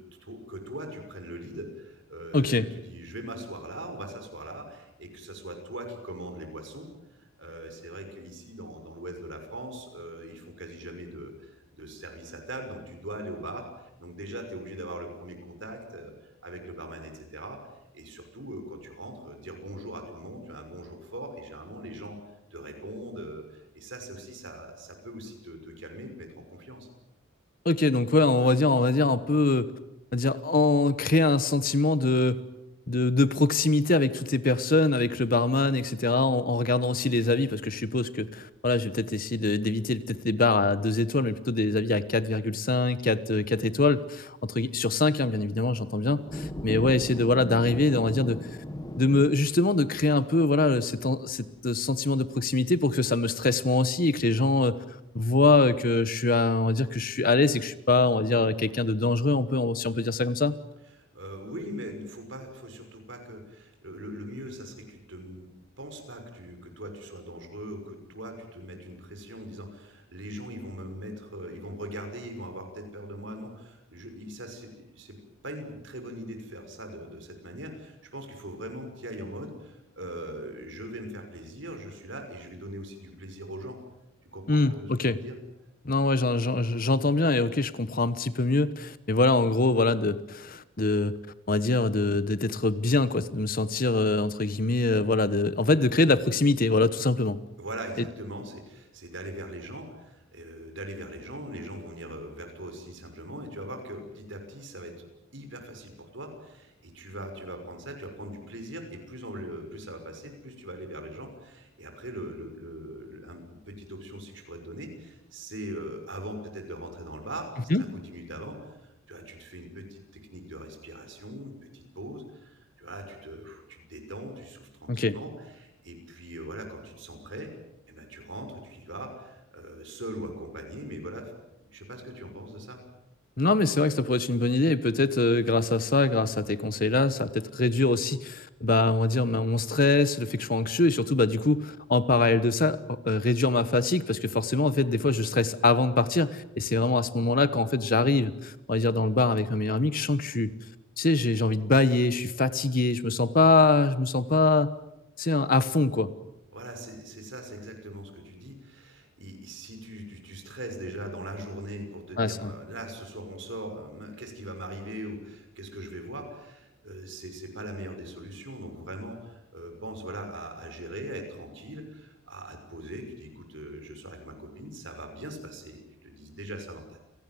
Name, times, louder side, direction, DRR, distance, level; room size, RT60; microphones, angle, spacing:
voice 1, 0.0-6.9 7.4-17.6 17.9-22.2 22.5-26.9 61.1-65.5 65.8-75.2 75.4-83.8 84.2-85.4 97.6-105.0 105.3-117.5 117.8-118.8 119.1-127.5 127.9-131.3 131.6-132.8 156.5-177.0, right 1 dB, 65° right, 5 dB, 6.2 m, -41 dB
voice 2, 2.3-2.7 27.6-29.7 30.1-32.4 32.9-48.4 49.0-54.8 55.1-60.6 84.5-85.2 85.8-91.2 91.5-97.4 117.7-117.8 124.9-125.1 133.4-150.5 151.0-154.7 155.2-156.1 162.2-162.5, left 3 dB, 45° left, 16 dB, 1.1 m, -24 dB
sound 1, 46.0-51.7 58.2-58.8, left 1 dB, 20° left, 1.2 m, -38 dB
29.5 x 18.0 x 9.5 m, 0.89 s
head